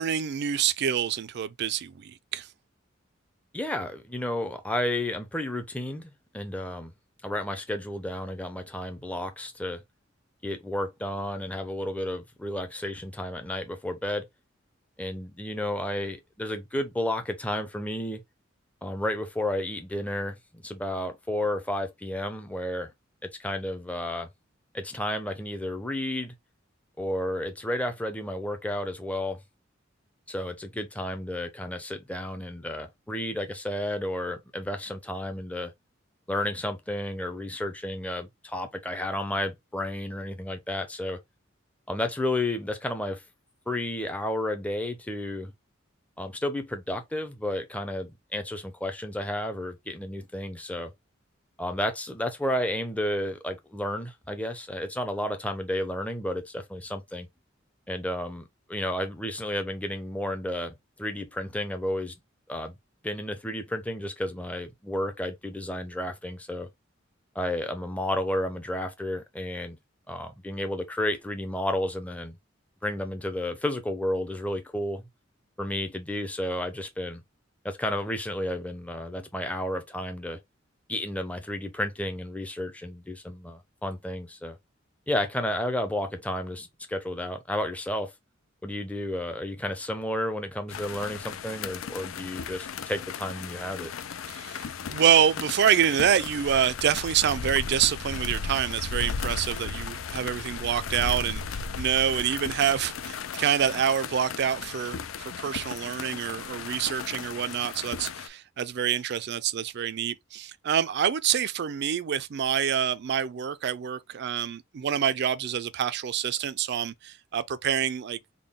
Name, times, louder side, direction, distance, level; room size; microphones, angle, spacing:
voice 1, 0.0-2.5 94.3-118.2, right 9 dB, 55° right, 0.4 m, -26 dB
voice 2, 3.5-6.9 7.2-9.8 10.4-14.3 15.0-18.2 18.8-22.9 23.4-24.3 24.7-26.3 27.0-29.4 30.3-35.7 36.3-41.2 41.9-43.2 43.7-45.5 46.2-50.9 51.6-57.3 57.9-62.1 62.5-62.8 63.0-66.7 67.3-69.8 70.1-72.4 72.8-75.1 75.6-77.2 77.6-80.4 80.9-84.6 85.1-88.1 88.6-93.9, left 1 dB, 5° left, 0.6 m, -32 dB
sound 1, 90.7-108.3, left 6 dB, 85° left, 0.5 m, -36 dB
3.7 x 2.2 x 3.6 m
head